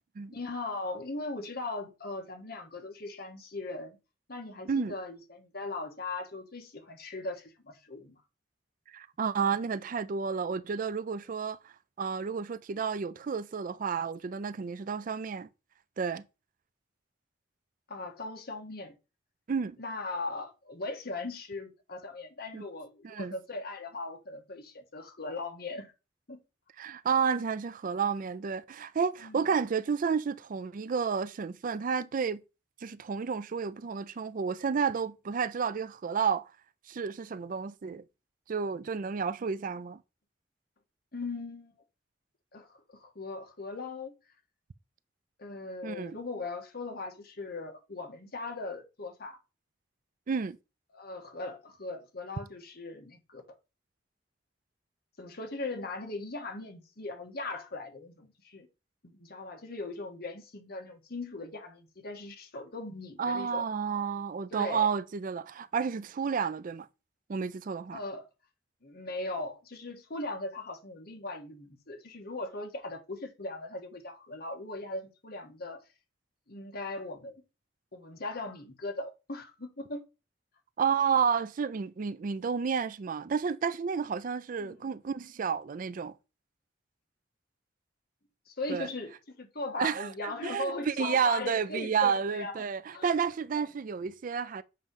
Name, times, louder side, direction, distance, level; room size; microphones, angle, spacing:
voice 1, 0.3-4.0 4.3-8.2 17.9-18.9 19.8-25.9 26.3-26.4 29.2-29.5 41.1-41.7 42.5-44.1 45.4-49.4 50.9-53.4 55.2-58.7 59.0-63.7 64.5-64.9 67.9-68.3 68.8-75.8 76.5-77.4 77.9-80.0 84.6-84.8 88.5-89.1 89.4-92.6 92.9-93.1 93.6-93.7, left 2 dB, 60° left, 1.5 m, -39 dB
voice 2, 8.9-15.5 16.0-16.2 19.5-19.8 22.5-22.7 23.0-23.3 26.8-32.4 32.8-36.5 36.9-38.0 38.5-40.0 45.8-46.2 50.3-50.6 63.2-66.9 67.3-68.0 80.8-86.2 88.7-88.9 89.8-94.6, right 6 dB, 50° right, 0.4 m, -31 dB
7.4 x 3.0 x 5.3 m
head